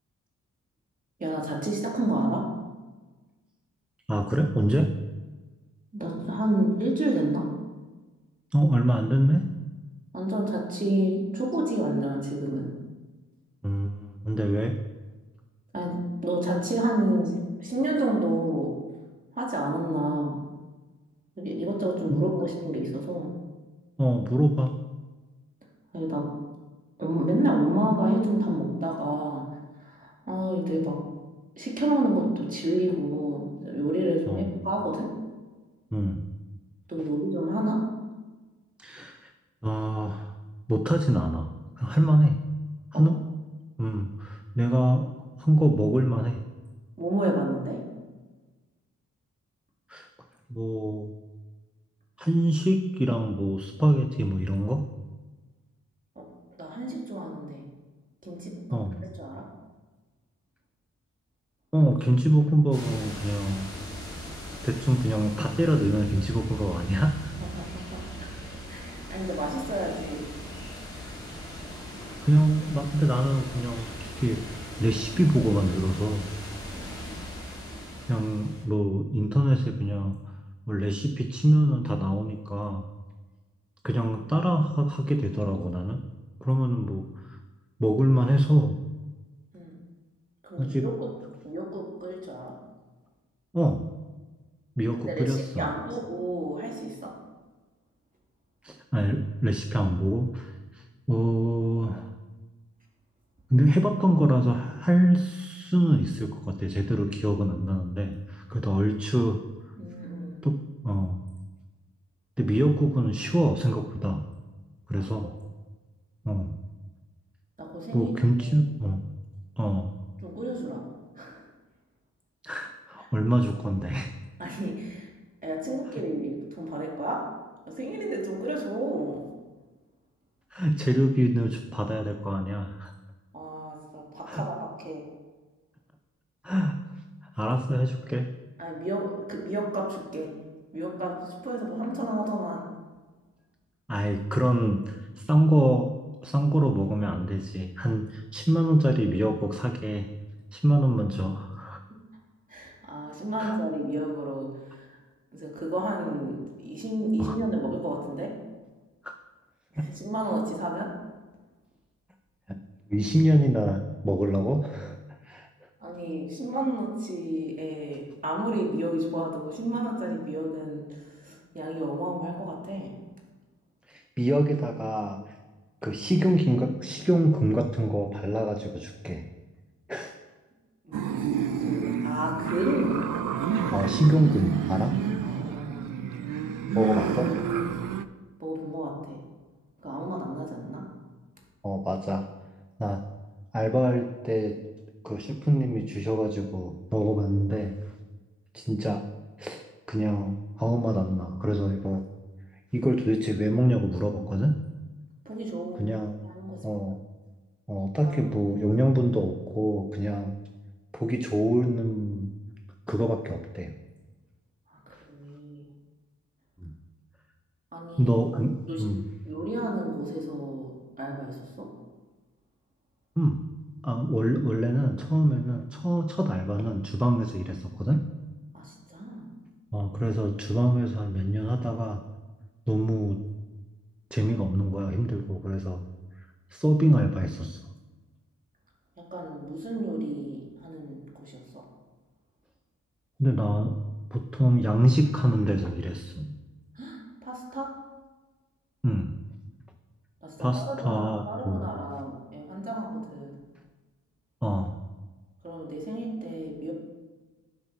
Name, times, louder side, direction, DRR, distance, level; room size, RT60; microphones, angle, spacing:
voice 1, 1.2-2.5 5.9-7.5 10.1-12.7 15.7-18.7 19.3-20.4 21.4-23.3 25.9-26.3 27.0-29.5 29.8-31.0 31.6-35.1 36.9-37.8 42.9-43.0 47.0-47.8 56.2-56.3 56.6-57.6 58.2-58.8 59.2-59.5 67.3-68.3 68.7-70.2 76.8-77.0 89.5-89.7 90.4-91.1 91.4-92.6 95.1-97.2 109.8-110.4 115.0-115.3 117.6-118.7 120.2-120.8 121.2-121.5 124.4-125.1 125.4-127.3 127.7-129.2 133.3-135.1 138.6-140.3 140.7-142.7 152.5-155.0 155.3-158.4 159.7-160.9 165.8-173.0 180.8-181.3 181.6-183.0 185.2-185.8 188.4-189.2 189.8-190.9 205.3-205.8 206.2-206.6 208.0-208.1 214.7-215.7 217.7-218.2 218.7-218.8 219.2-221.7 228.5-229.3 239.0-241.6 246.7-247.7 250.2-253.4 255.4-256.7, right 1 dB, 25° right, -1 dB, 2.3 m, -30 dB
voice 2, 4.1-4.9 8.5-9.5 13.6-14.8 22.1-22.2 24.0-24.7 34.3-34.5 35.9-36.2 38.8-39.3 39.6-40.3 40.7-42.4 43.0-43.2 43.8-45.1 45.4-46.4 49.9-50.1 50.5-51.1 52.2-54.9 58.7-59.1 61.7-63.7 64.6-67.3 72.2-76.3 78.1-80.2 80.7-82.8 83.8-86.0 86.4-87.4 87.8-88.8 90.6-90.9 93.5-93.8 94.8-95.7 98.6-102.1 103.5-109.4 110.4-111.2 112.4-114.3 114.9-115.3 116.2-116.6 117.9-119.0 119.6-119.9 122.4-124.1 130.5-132.9 134.3-134.5 136.4-136.8 137.3-138.3 143.9-145.9 146.2-150.1 150.5-151.8 153.4-153.6 157.2-157.4 159.0-159.1 159.8-160.0 162.5-162.6 162.9-165.0 165.2-165.5 173.9-175.4 175.8-179.3 179.9-180.2 183.7-184.9 186.7-187.3 191.6-192.3 192.8-193.0 193.5-194.6 195.0-197.8 198.5-199.0 199.4-202.1 202.7-204.6 205.8-206.2 206.6-207.0 207.7-210.3 210.9-212.3 212.9-213.7 216.6-216.7 218.0-219.0 223.2-223.4 223.8-228.0 229.7-232.0 232.7-233.2 234.1-235.8 236.5-237.6 243.2-243.8 244.1-246.4 248.8-249.1 250.4-251.7 254.4-254.8, right 1 dB, 5° right, 5 dB, 0.5 m, -25 dB
sound 1, 62.7-78.6, equal, 15° left, 2.8 m, -39 dB
sound 2, 180.9-188.0, right 8 dB, 75° right, 0.5 m, -29 dB
11.0 x 5.8 x 4.1 m, 1.2 s
cardioid pair, 80°, 32 cm